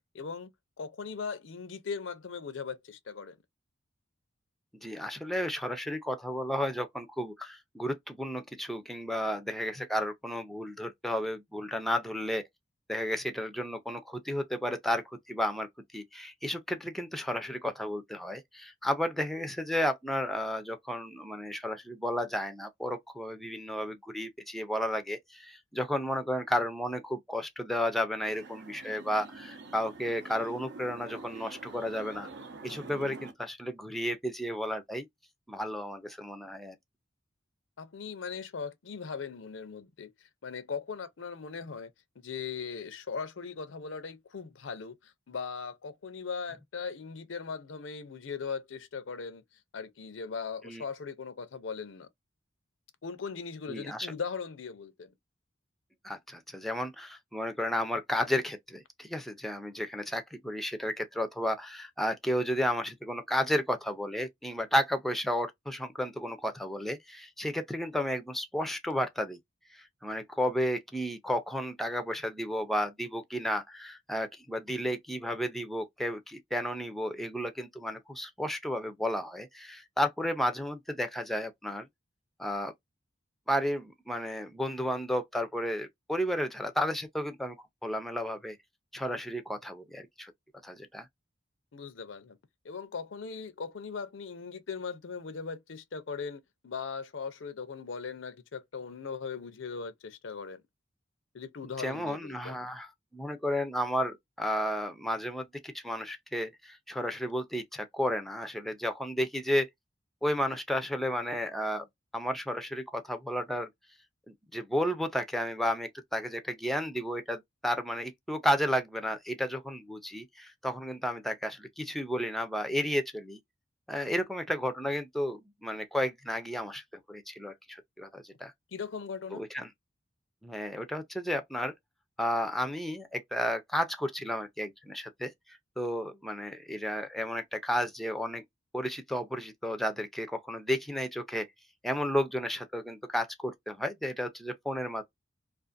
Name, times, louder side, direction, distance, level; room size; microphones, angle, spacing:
voice 1, 0.1-0.5 0.8-3.4 37.8-41.9 42.2-49.4 49.7-52.1 53.0-55.1 91.7-92.4 92.6-100.6 101.3-102.6 128.7-129.5, left 5 dB, 85° left, 0.5 m, -39 dB
voice 2, 4.8-12.4 12.9-15.7 15.9-32.3 32.6-35.1 35.5-36.8 50.7-50.8 53.7-54.1 56.0-69.4 69.7-81.9 82.4-82.7 83.5-87.6 87.8-88.6 88.9-90.3 90.6-91.1 101.8-102.9 103.1-109.7 110.2-111.9 112.1-113.7 114.5-123.4 123.9-126.8 127.1-128.5 129.3-129.7 130.4-131.7 132.2-135.3 135.8-138.4 138.7-141.5 141.8-145.0, equal, ahead, 0.4 m, -32 dB
sound 1, 28.3-33.3, right 3 dB, 65° right, 0.6 m, -46 dB
2.5 x 2.4 x 2.4 m
head